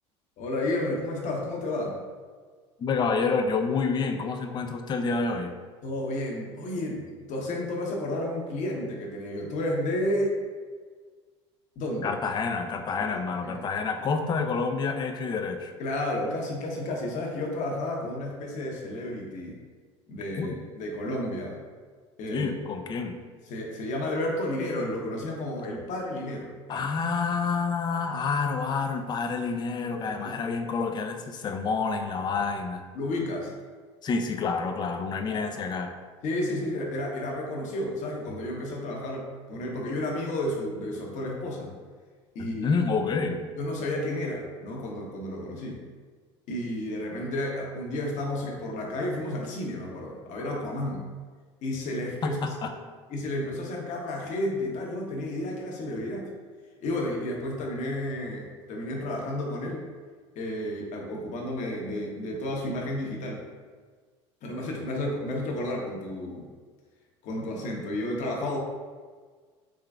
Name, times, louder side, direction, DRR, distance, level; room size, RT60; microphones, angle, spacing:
voice 1, 0.4-2.0 5.8-10.4 11.8-12.2 13.1-14.0 15.8-19.5 20.1-21.6 22.2-22.5 23.5-26.8 30.0-30.3 32.9-33.5 35.3-35.5 36.2-41.7 42.3-42.8 43.6-45.8 46.5-51.0 51.6-52.4 53.1-56.3 56.8-59.8 60.4-63.4 64.4-66.5 67.2-68.6, left 1 dB, 55° left, -1 dB, 0.8 m, -32 dB
voice 2, 2.8-5.5 12.0-15.7 20.4-20.6 22.3-23.2 26.7-32.8 34.0-35.9 42.4-43.4 52.2-52.7, left 4 dB, 30° left, 5 dB, 0.4 m, -28 dB
3.6 x 3.1 x 2.3 m, 1.5 s
hypercardioid pair, 80°, 15 cm